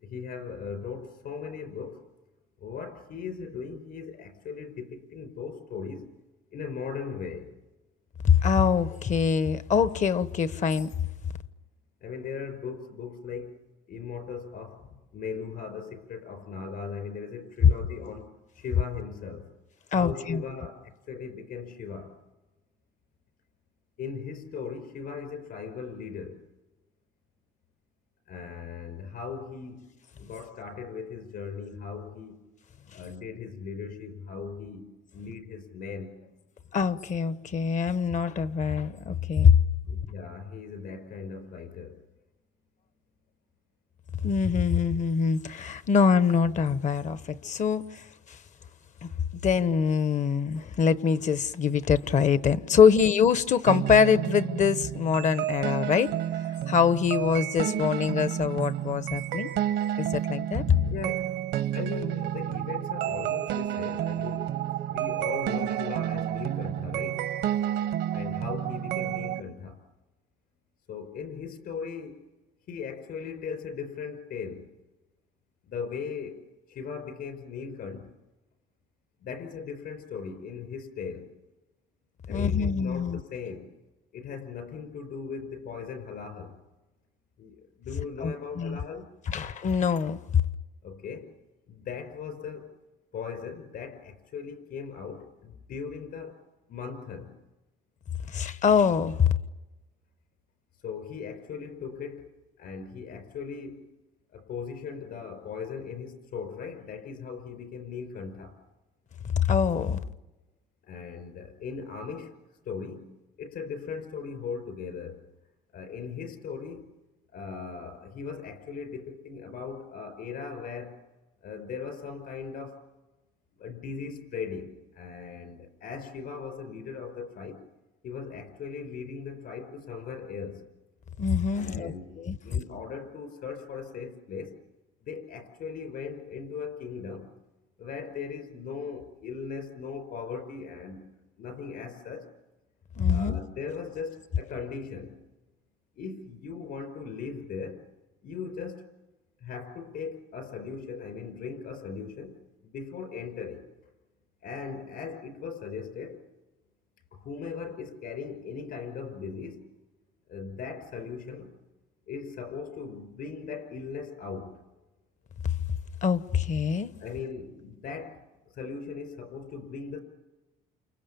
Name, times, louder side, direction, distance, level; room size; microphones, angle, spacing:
voice 1, 0.0-2.1 2.6-6.1 6.5-7.5 12.0-13.6 13.9-18.3 18.6-19.5 19.9-22.1 24.0-26.4 28.3-29.9 30.2-32.4 32.9-34.8 35.1-36.3 39.9-42.0 60.8-61.3 61.7-64.5 64.9-67.3 68.1-69.8 70.9-72.2 72.7-74.7 75.6-76.4 76.7-78.1 79.2-81.3 82.3-83.7 84.1-86.5 87.4-89.1 90.8-91.3 91.7-92.7 93.1-96.4 96.7-97.3 100.8-102.3 102.6-103.9 104.3-108.5 110.8-112.3 112.7-113.1 113.4-115.2 115.7-116.9 117.3-121.0 121.4-122.8 123.6-127.6 128.0-130.6 131.5-132.1 132.4-134.5 135.0-137.3 137.8-141.0 141.4-142.3 143.1-145.2 146.0-147.8 148.2-148.9 149.4-152.3 152.6-153.7 154.4-156.2 157.1-159.6 160.3-161.5 162.1-164.6 167.0-168.2 168.5-170.0, left 6 dB, 65° left, 5.5 m, -38 dB
voice 2, 8.2-10.9 19.9-20.4 36.7-39.6 44.2-48.4 49.0-49.1 49.4-56.1 56.7-59.5 60.0-60.8 82.3-83.2 88.2-88.8 89.3-90.2 98.3-99.3 109.4-110.0 131.2-132.4 143.0-143.4 166.0-166.9, left 6 dB, 45° left, 1.1 m, -24 dB
sound 1, 53.7-69.4, right 11 dB, 85° right, 1.2 m, -30 dB
29.5 x 28.5 x 7.0 m
cardioid pair, 110°, 17 cm